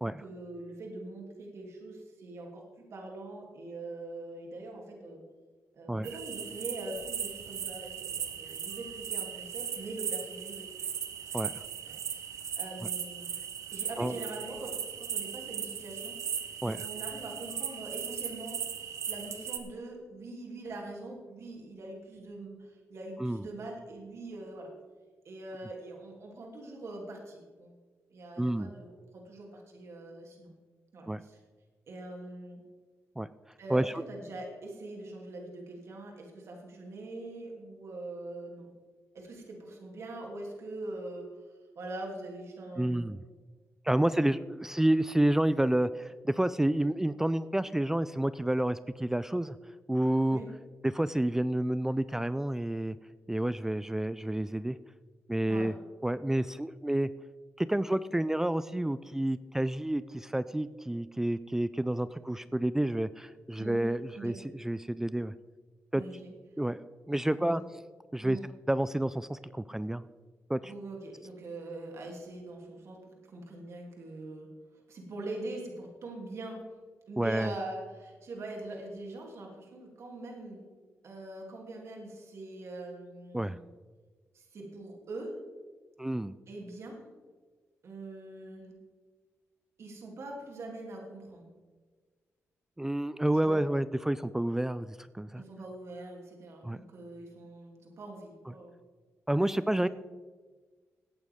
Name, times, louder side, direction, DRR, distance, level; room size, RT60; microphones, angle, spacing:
voice 1, 0.2-2.6 2.9-5.2 5.7-10.7 11.9-12.2 12.6-13.3 13.7-16.2 16.6-18.6 19.1-24.7 25.2-27.7 28.1-30.5 30.9-31.4 31.9-32.6 33.6-38.7 39.1-41.3 41.7-43.1 44.1-44.3 50.3-50.5 55.5-55.7 63.6-63.8 64.1-64.3 65.9-66.3 67.4-67.6 68.2-68.5 70.6-74.5 74.9-76.6 77.1-80.6 81.0-83.6 84.3-85.3 86.5-87.1 87.8-88.7 89.8-91.5 93.4-93.6 95.3-98.7 99.7-99.9, right 2 dB, 65° right, 0 dB, 3.0 m, -43 dB
sound 1, 6.0-19.6, right 8 dB, 85° right, 1.0 m, -38 dB
voice 2, 28.4-28.7 31.1-31.2 33.2-33.3 33.7-34.0 42.8-43.2 43.8-49.6 49.9-50.4 50.8-53.0 53.3-54.8 55.3-55.7 56.0-57.1 57.6-65.3 65.9-66.0 66.6-67.6 68.1-68.4 68.7-70.0 70.5-70.7 77.2-77.5 83.3-83.6 86.0-86.3 92.8-95.4 96.6-96.8 99.3-99.9, right 1 dB, 10° right, 15 dB, 0.3 m, -29 dB
17.0 x 9.1 x 3.6 m, 1.4 s
cardioid pair, 85°, 5 cm